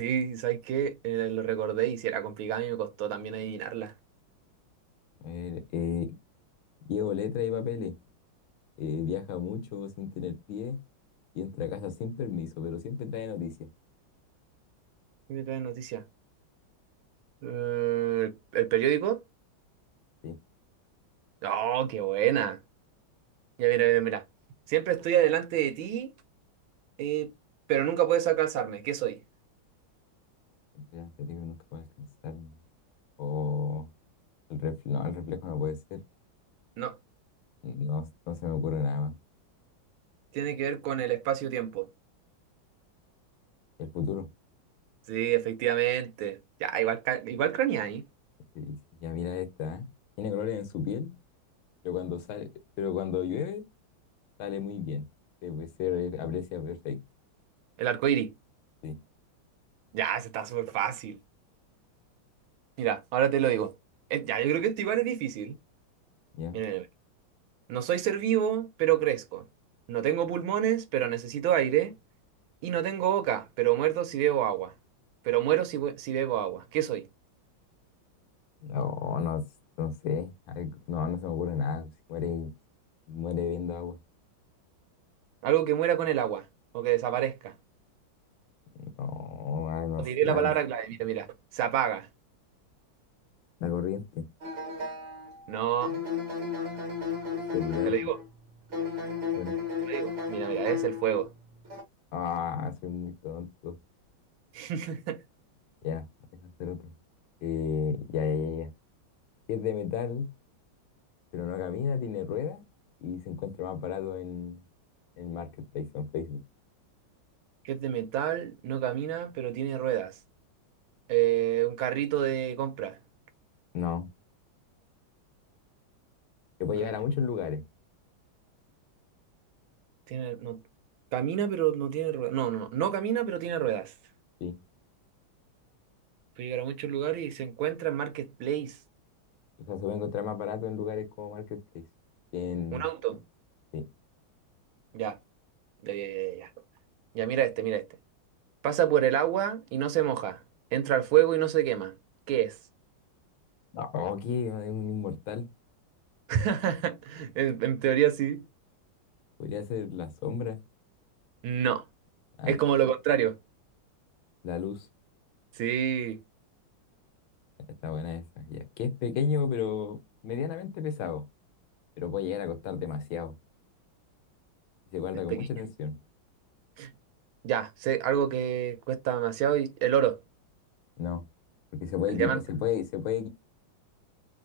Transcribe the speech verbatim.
Sí, ¿sabes qué? Eh, lo recordé y si era complicado y me costó también adivinarla. A ver, eh, llevo letras y papeles. Eh, viaja mucho sin tener pie y entra a casa sin permiso, pero siempre trae noticias. ¿Qué me trae noticia? Eh, ¿el periódico? Sí. ¡Oh, qué buena! Ya mira, mira, mira. Siempre estoy adelante de ti, eh, pero nunca puedes alcanzarme. ¿Qué soy? Delante de mí nunca puede alcanzarme. O el reflejo, no, el reflejo no puede ser. No, No, no se me ocurre nada más. tiene que ver con el espacio-tiempo. El futuro. Sí, efectivamente. Ya, igual, ca- igual craneáis. Sí, sí. Ya mira esta, ¿eh? Tiene colores en su piel, pero cuando sale, pero cuando llueve, sale muy bien. Debe ser, aprecia perfecto. El arco iris. Sí. Ya, se está súper fácil. Mira, ahora te lo digo. Eh, ya, yo creo que esto igual es difícil. Ya. Mira, mira, mira. No soy ser vivo, pero crezco. No tengo pulmones, pero necesito aire. Y no tengo boca, pero muerdo si bebo agua. Pero muero si, bue- si bebo agua. ¿Qué soy? No, no, no sé. Ay, no, no se me ocurre nada. Si muere, muere bebiendo agua. Algo que muera con el agua. O que desaparezca. No, ay, no O diré sé. la Algo- palabra clave. Mira, mira. Se apaga. La corriente, No, te lo celular. digo. Bueno, Te lo digo. Mira, mira, es el fuego. ah, soy muy tonto. Ya, deja hacer otro. Eh, ya, ya, ya, ya. Es de metal, pero no camina, tiene ruedas y se encuentra más barato en, en Marketplace o en Facebook. Que es de metal, no camina, pero tiene ruedas. Eh, un carrito de compra. No, que puede llegar a muchos lugares. Tiene, no, camina, pero no tiene ruedas. No, no, no. No camina, pero tiene ruedas. Sí, Puede llegar a muchos lugares y se encuentra en Marketplace. o sea, se puede encontrar más barato en lugares como Marketplace. que Un En, auto. sí, Ya. Ya, ya, ya, ya. Ya, mira este, mira este. Pasa por el agua y no se moja. Entra al fuego y no se quema. ¿Qué es? no, aquí es un inmortal. En, en teoría sí. Podría ser la sombra, No. Es ah, como lo contrario. la luz. Sí. Está buena esa. Ya, que es pequeño, pero medianamente pesado. Pero puede llegar a costar demasiado. Se Es guarda con mucha pequeño. atención. Ya, sé algo que cuesta demasiado y el oro, No, porque se puede, el equi- se diamante. puede, se puede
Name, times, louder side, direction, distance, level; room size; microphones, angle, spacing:
voice 1, 0.0-3.9 15.3-16.0 17.4-19.2 21.4-22.6 23.6-24.2 24.7-26.1 27.0-27.3 27.7-29.2 36.8-37.0 40.3-41.9 45.1-48.0 57.8-58.3 59.9-61.2 62.8-63.7 64.1-65.6 66.5-66.8 67.7-69.4 69.9-71.9 72.6-74.7 75.2-77.1 85.4-86.4 86.7-87.5 90.0-91.3 91.5-92.1 95.5-96.0 97.8-98.2 99.9-101.3 104.5-105.2 117.6-120.1 121.1-123.0 126.8-126.9 130.1-130.6 131.1-133.9 136.4-138.8 142.7-143.2 144.9-145.2 145.8-146.5 147.1-147.9 148.6-150.4 150.7-151.9 152.3-152.5 156.3-158.4 161.4-161.8 162.4-163.3 165.6-166.2 175.3-175.4 176.8-176.9 177.4-180.2 182.1-182.4, right 11 dB, 85° right, 1.4 m, -28 dB
voice 2, 5.2-6.2 6.9-8.0 8.8-10.8 11.3-13.7 20.2-20.4 30.7-32.5 33.2-33.9 34.5-36.0 37.6-39.2 43.8-44.3 48.5-49.9 50.2-51.1 51.8-52.5 52.8-53.6 54.4-55.1 55.4-57.0 58.8-59.0 66.4-66.6 78.6-79.4 79.8-82.6 83.1-84.0 88.8-90.5 93.6-94.3 97.5-98.1 99.3-99.6 102.1-103.8 105.8-106.1 106.4-106.8 107.4-108.7 109.5-110.3 111.3-112.6 113.0-114.6 115.2-116.4 123.7-124.1 126.6-127.6 134.4-134.5 139.7-141.8 142.3-142.9 143.7-143.8 153.7-155.5 159.4-160.6 162.4-162.6 164.4-164.9 167.8-170.0 170.2-171.3 172.0-173.3 174.9-176.0 181.0-181.2 181.7-183.3, left 7 dB, 80° left, 1.5 m, -33 dB
sound 1, 94.4-95.4 95.8-98.3 98.7-101.3 101.6-101.8, left 6 dB, 45° right, 1.0 m, -33 dB
3.2 x 2.7 x 2.7 m
omnidirectional pair, 2.2 m